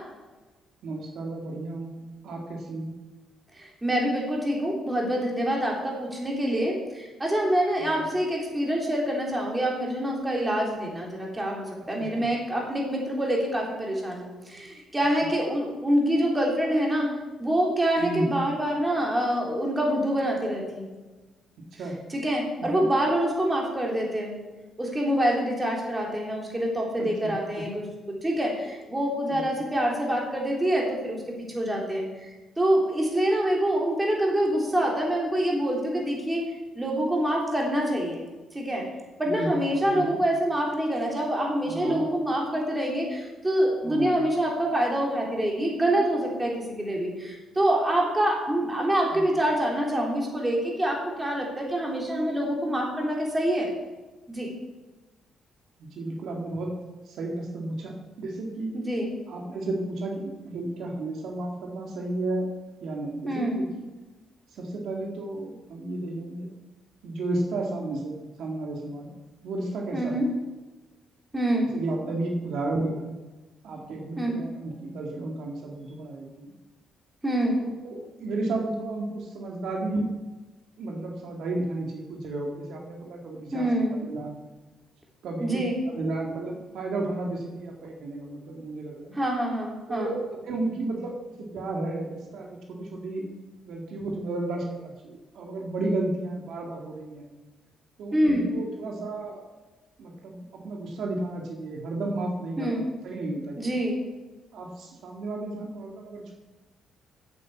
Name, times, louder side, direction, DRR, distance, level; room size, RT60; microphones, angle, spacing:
voice 1, 0.8-2.9 7.8-8.0 12.0-12.1 18.0-18.3 21.7-22.0 27.0-27.3 29.3-29.5 39.3-39.5 39.8-40.2 41.6-42.1 43.8-44.2 49.1-49.3 55.8-56.7 57.1-58.9 59.3-62.5 62.8-63.9 64.5-66.5 67.0-69.1 69.4-70.2 71.7-73.1 73.6-76.5 77.6-80.1 80.8-84.3 85.2-85.6 85.9-89.2 89.9-93.3 93.6-97.3 98.0-99.4 100.0-103.7 104.5-106.3, right 2 dB, 75° right, 0 dB, 2.1 m, -33 dB
voice 2, 3.6-17.1 17.4-20.9 22.2-24.4 24.8-31.2 31.5-32.3 32.6-38.2 38.5-38.9 39.2-53.7 54.3-54.5 58.7-59.1 63.3-63.6 69.9-70.3 71.3-71.7 74.2-74.3 77.2-77.6 83.5-84.0 85.4-85.8 89.2-90.1 98.1-98.5 102.6-102.8 103.6-104.0, right 1 dB, 15° right, -1 dB, 3.4 m, -26 dB
8.3 x 8.2 x 8.1 m, 1.2 s
cardioid pair, 90°, 0 cm